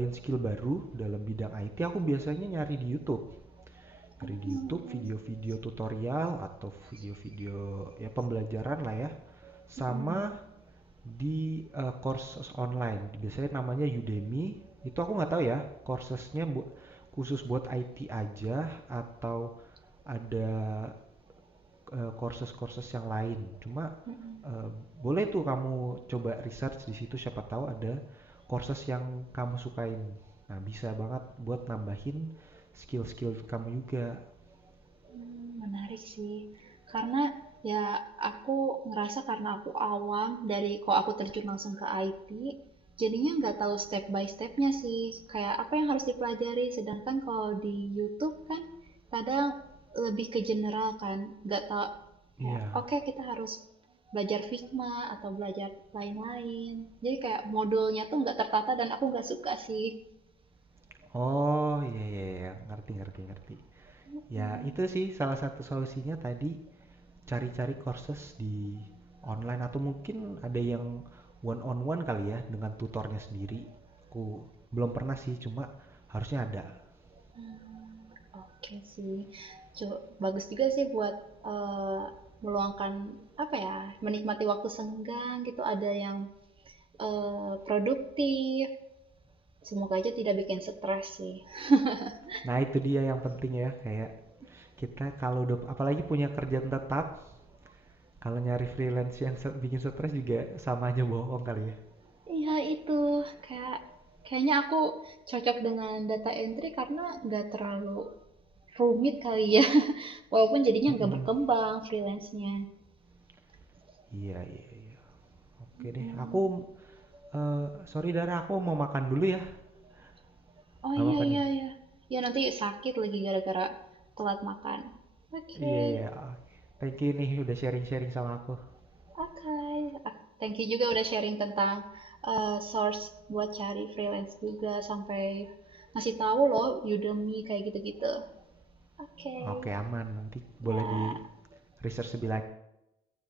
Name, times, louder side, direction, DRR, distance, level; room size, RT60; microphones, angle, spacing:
voice 1, 0.0-3.2 4.3-9.1 9.7-10.4 11.0-14.5 15.0-19.5 20.1-20.9 21.9-23.9 24.4-28.0 28.5-30.1 30.5-32.3 32.7-34.2 52.4-52.8 61.1-63.6 64.3-66.6 67.3-68.8 69.2-71.0 71.4-73.6 74.1-74.4 74.7-75.7 76.1-76.7 92.4-94.1 94.5-97.1 98.2-101.8 111.0-111.3 114.1-114.6 115.8-116.7 117.3-119.5 120.0-120.1 121.0-121.4 125.6-126.4 126.8-128.6 139.4-140.3 140.6-141.2 141.8-142.4, right 2 dB, 15° right, 6 dB, 1.2 m, -33 dB
voice 2, 3.9-5.1 6.9-7.0 7.7-8.0 9.4-10.2 24.1-24.6 35.1-42.6 43.0-48.7 49.1-49.6 49.9-51.9 52.4-53.6 54.1-60.0 64.1-64.8 77.3-82.1 82.4-86.3 86.7-88.7 89.6-92.5 102.3-104.0 104.2-108.1 108.7-112.7 115.8-116.4 117.2-117.3 120.8-121.7 122.1-123.7 124.2-124.9 125.3-126.0 129.1-138.3 139.0-139.7 140.7-141.1, right 3 dB, 30° right, 9 dB, 1.5 m, -31 dB
17.5 x 14.5 x 3.5 m, 0.89 s
cardioid pair, 110°, 17 cm